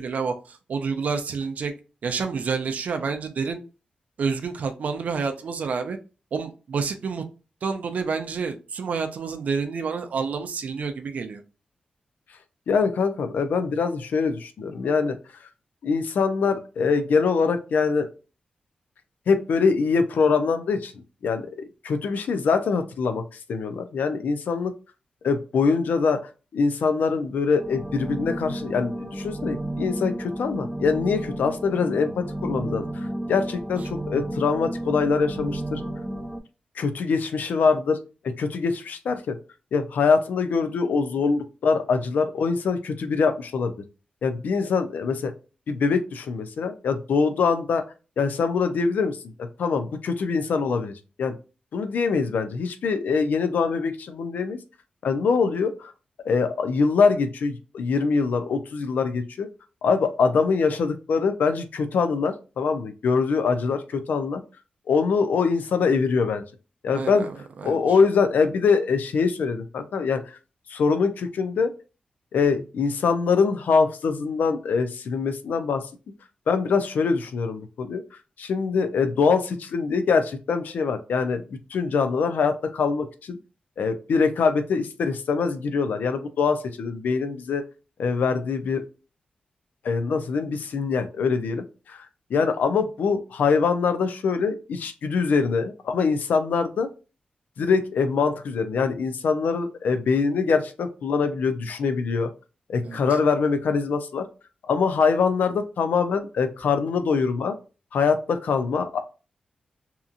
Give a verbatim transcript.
Ama o, o duygular silinecek. Yaşam güzelleşiyor. Bence derin, özgün, katmanlı bir hayatımız var abi. O basit bir mutluluktan dolayı bence tüm hayatımızın derinliği bana anlamı siliniyor gibi geliyor. Yani kanka e, ben biraz da şöyle düşünüyorum. Yani insanlar e, genel olarak yani hep böyle iyiye programlandığı için yani kötü bir şey zaten hatırlamak istemiyorlar. Yani insanlık e, boyunca da insanların böyle e, birbirine karşı yani düşünsene bir insan kötü ama yani niye kötü? Aslında biraz empati kurmamız lazım. Gerçekten çok e, travmatik olaylar yaşamıştır, kötü geçmişi vardır. E, kötü geçmiş derken ya hayatında gördüğü o zorluklar, acılar o insanı kötü biri yapmış olabilir. Ya bir insan e, mesela bir bebek düşün mesela. Ya doğduğu anda yani sen buna diyebilir misin? Ya tamam bu kötü bir insan olabilecek. Yani bunu diyemeyiz bence. Hiçbir e, yeni doğan bebek için bunu diyemeyiz. Yani ne oluyor? E, yıllar geçiyor. yirmi yıllar, otuz yıllar geçiyor. Abi adamın yaşadıkları bence kötü anılar, tamam mı? Gördüğü acılar, kötü anılar. Onu o insana eviriyor bence. Yani ben Aynen o, o bence. yüzden e, bir de e, şeyi söyledim kanka. Yani sorunun kökünde e, insanların hafızasından e, silinmesinden bahsettim. Ben biraz şöyle düşünüyorum bu konuyu. Şimdi e, doğal seçilim diye gerçekten bir şey var. Yani bütün canlılar hayatta kalmak için e, bir rekabete ister istemez giriyorlar. Yani bu doğal seçilim. Beynin bize e, verdiği bir e, nasıl diyeyim bir sinyal öyle diyelim. Yani ama bu hayvanlarda şöyle içgüdü üzerine ama insanlarda direkt e, mantık üzerine. Yani insanların e, beynini gerçekten kullanabiliyor, düşünebiliyor. E, Evet. karar verme mekanizması var. Ama hayvanlarda tamamen e, karnını doyurma, hayatta kalma,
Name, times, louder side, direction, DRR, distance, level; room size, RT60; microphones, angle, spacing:
voice 1, 0.0-1.7 2.0-3.6 4.2-6.0 6.3-7.2 7.6-11.4 66.9-68.0 102.8-103.0, right 5 dB, 60° right, 6 dB, 0.4 m, -29 dB
voice 2, 12.7-15.2 15.8-18.1 19.3-20.9 21.2-21.5 21.8-23.2 23.5-24.7 25.2-26.2 26.5-32.8 33.3-35.8 36.8-38.0 38.2-39.4 39.7-43.7 44.2-45.3 45.7-47.8 48.2-49.3 49.6-50.9 51.2-51.3 51.7-54.6 55.0-55.9 56.2-59.5 59.8-64.4 64.9-66.4 66.8-67.3 67.6-70.4 70.7-71.7 72.3-75.8 76.5-78.0 78.4-83.4 83.8-87.6 88.0-88.8 89.8-92.1 92.3-96.9 97.6-102.3 102.7-104.2 104.7-107.6 107.9-109.0, left 5 dB, 90° left, 9 dB, 0.4 m, -23 dB
sound 1, 27.6-36.4, right 1 dB, 5° right, 0.5 m, -32 dB
2.8 x 2.5 x 2.4 m, 0.32 s
wide cardioid pair, 145°, 3 cm